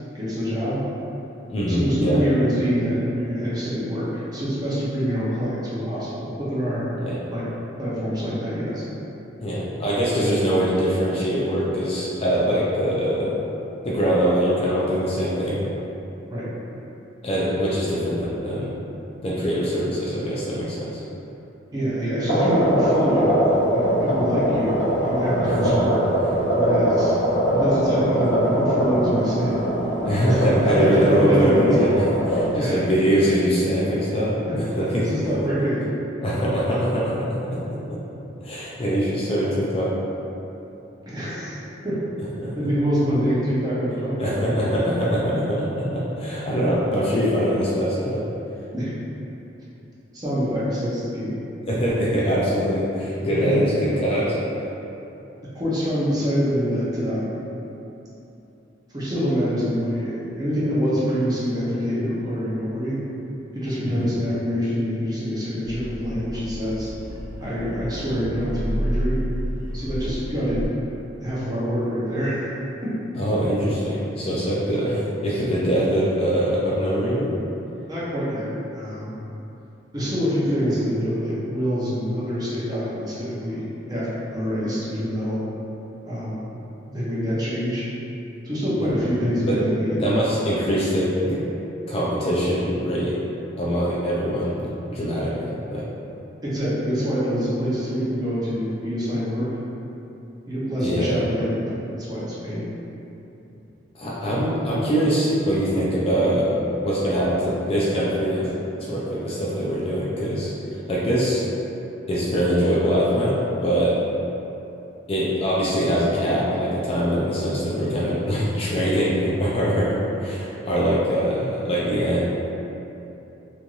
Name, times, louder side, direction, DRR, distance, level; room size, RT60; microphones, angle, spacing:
voice 1, 0.1-0.8 1.7-6.9 7.3-7.4 7.8-8.8 16.3-16.5 21.7-23.4 23.7-26.0 26.5-27.1 27.5-29.6 30.2-31.8 32.5-32.7 34.5-34.6 35.0-35.9 36.3-36.8 41.1-42.0 42.6-44.7 48.7-48.9 50.1-51.4 53.4-53.6 55.5-57.3 58.9-63.0 63.5-66.9 67.4-69.2 69.7-70.7 71.2-72.4 72.8-72.9 77.9-79.1 79.9-83.6 83.9-85.4 86.0-86.4 86.9-87.8 88.4-90.0 96.4-99.5 100.5-102.7, equal, 20° right, -9 dB, 0.6 m, -25 dB
voice 2, 1.5-2.2 7.1-7.3 9.4-13.4 13.8-15.7 17.2-18.7 19.2-21.0 25.4-25.7 30.0-35.1 36.2-37.6 37.9-38.0 38.4-39.9 42.4-42.7 44.2-48.2 51.7-54.4 64.0-64.1 73.2-77.3 88.8-88.9 89.5-89.6 89.9-91.4 91.9-93.2 93.6-95.8 100.8-101.2 103.9-106.5 106.8-108.5 108.8-110.5 110.9-111.4 112.1-114.0 115.1-122.3, equal, 30° left, -7 dB, 0.3 m, -23 dB
sound 1, 22.2-32.6, equal, 65° left, 1.1 m, -22 dB
sound 2, 65.6-70.7, equal, 90° right, 0.6 m, -30 dB
3.0 x 2.6 x 2.3 m, 2.9 s
head